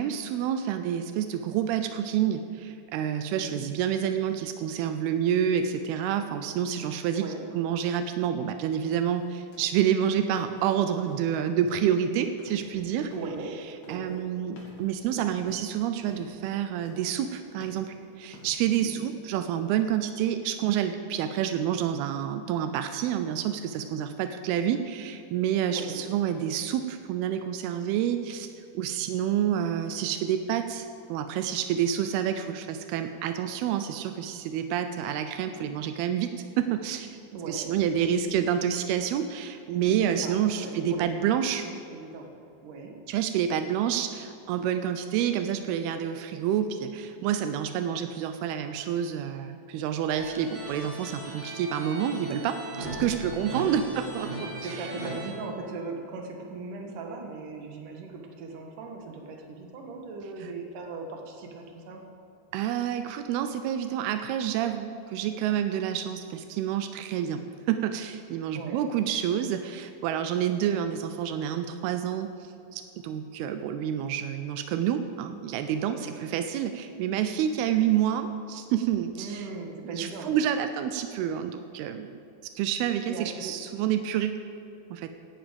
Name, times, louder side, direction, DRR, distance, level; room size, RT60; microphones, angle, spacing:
voice 1, 0.0-7.3 7.5-13.1 13.9-37.2 37.5-41.6 43.1-52.6 53.0-54.9 62.5-67.4 67.7-79.4 79.9-84.4 84.9-85.1, right 9 dB, 90° right, 8 dB, 2.6 m, -28 dB
voice 2, 7.1-7.5 13.1-13.6 13.8-14.2 18.8-19.0 25.7-26.0 37.3-37.7 39.9-42.3 42.6-43.0 53.5-53.8 54.5-62.0 68.5-68.9 75.9-76.2 79.2-80.3 83.1-83.5, right 3 dB, 60° right, 2 dB, 3.1 m, -39 dB
sound 1, 8.8-18.5, left 2 dB, 80° left, 4.6 m, -52 dB
sound 2, 50.1-55.3, right 1 dB, 40° right, 3.5 m, -37 dB
16.5 x 12.5 x 5.3 m, 2.7 s
omnidirectional pair, 4.4 m